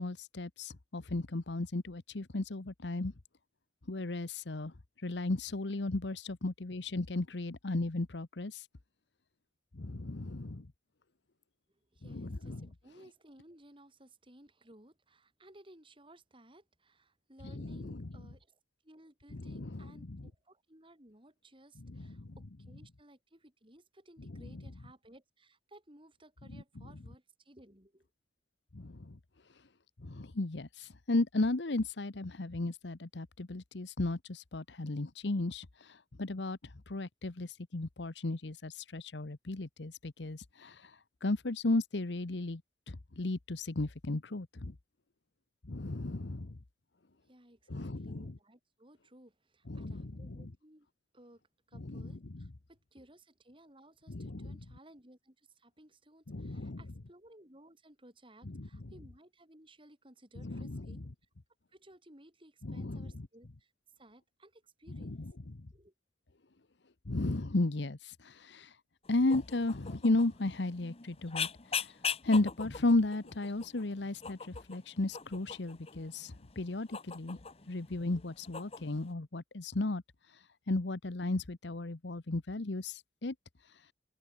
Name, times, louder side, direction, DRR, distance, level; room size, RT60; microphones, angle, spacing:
voice 1, 0.0-3.1 3.9-4.7 5.0-8.6 9.7-10.7 12.1-12.7 17.4-18.1 19.3-20.3 21.8-22.3 26.5-26.9 28.7-29.2 30.0-36.6 36.9-40.8 41.2-42.6 42.9-44.7 45.6-46.6 47.7-48.3 49.7-50.5 51.7-52.5 54.1-54.6 56.3-56.8 58.4-58.7 60.4-61.0 62.6-63.3 64.9-65.3 65.6-65.7 67.1-68.7 69.1-71.5 71.8-71.9 72.2-77.4 77.7-80.0 80.7-83.3, left 2 dB, 75° left, 1.1 m, -35 dB
voice 2, 11.7-28.1 47.2-50.9 51.1-51.4 51.7-61.0 61.7-65.2 65.7-65.9, right 1 dB, 30° right, 7.0 m, -59 dB
sound 1, 69.0-79.1, left 6 dB, 35° left, 1.1 m, -42 dB
open air
head